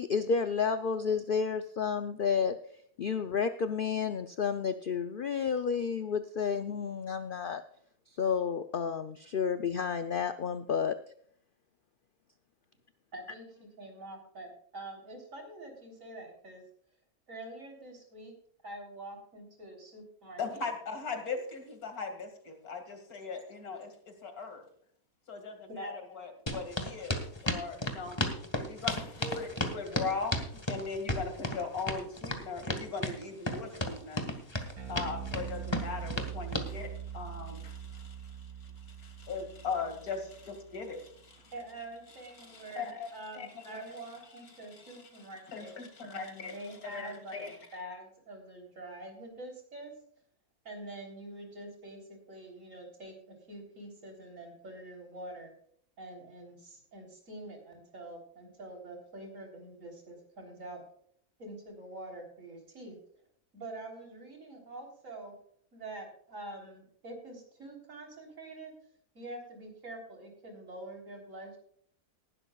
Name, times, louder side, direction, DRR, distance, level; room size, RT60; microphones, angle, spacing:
voice 1, 0.0-2.6 3.0-7.6 8.2-11.0, left 6 dB, 55° left, 10 dB, 0.6 m, -31 dB
voice 2, 13.1-16.7 17.3-18.4 18.6-20.7 25.7-25.9 41.5-50.0 50.6-55.5 56.0-60.8 61.4-63.0 63.5-65.3 65.7-68.7 69.1-71.6, right 2 dB, 60° right, 2 dB, 4.0 m, -46 dB
voice 3, 20.4-23.9 24.2-24.7 25.3-27.2 27.4-28.2 28.6-30.4 30.7-34.2 34.9-38.1 39.0-41.4 42.5-43.8 45.5-46.5 46.8-47.5, left 4 dB, 90° left, 6 dB, 2.7 m, -39 dB
sound 1, 26.5-36.7, left 1 dB, 20° left, 1.5 m, -34 dB
Bass guitar, 34.8-41.2, right 9 dB, 85° right, 2.2 m, -43 dB
19.0 x 12.0 x 2.3 m, 0.62 s
omnidirectional pair, 1.5 m